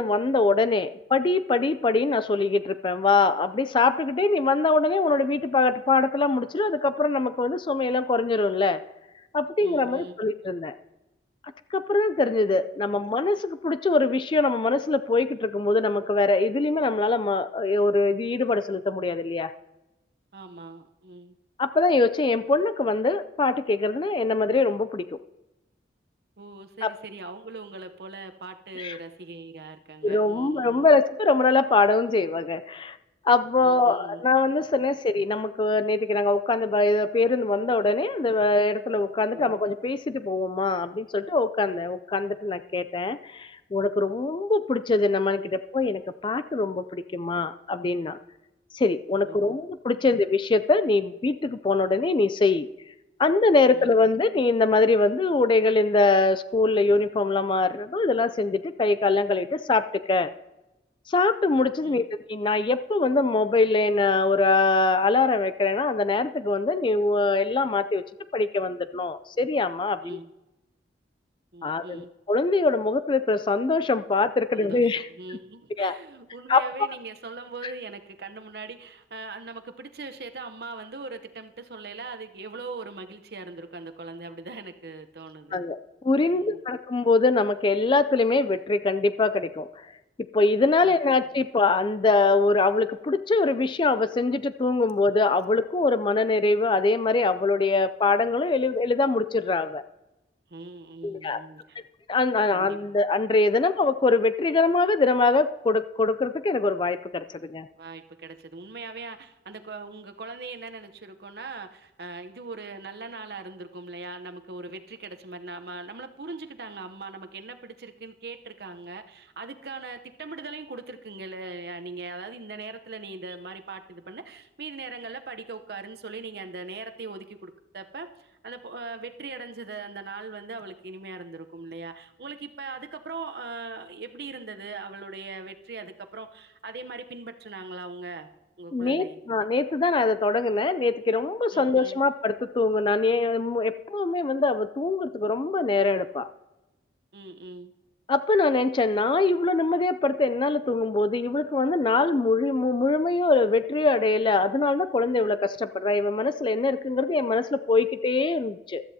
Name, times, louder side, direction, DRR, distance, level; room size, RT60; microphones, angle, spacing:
voice 1, 0.0-8.8 9.3-10.8 11.7-19.5 21.6-25.2 26.8-26.9 28.8-29.0 30.0-33.0 33.2-48.2 48.7-52.7 53.2-60.3 61.1-68.0 68.3-70.2 71.6-75.0 75.3-75.4 75.8-75.9 76.5-76.6 85.5-89.7 90.3-99.8 101.0-101.4 102.1-107.7 138.7-146.3 148.1-158.8, left 3 dB, 25° left, 13 dB, 0.3 m, -23 dB
voice 2, 9.6-10.2 20.3-21.3 26.4-30.9 33.6-34.3 39.3-39.5 49.3-49.6 53.7-53.9 61.8-62.1 70.0-70.3 71.5-72.1 74.5-85.6 86.3-86.6 90.8-91.2 100.5-101.8 102.5-103.0 107.8-138.3 138.6-139.2 141.5-142.0 147.1-147.7, right 3 dB, 60° right, 8 dB, 0.8 m, -40 dB
15.5 x 13.0 x 2.8 m, 0.97 s
head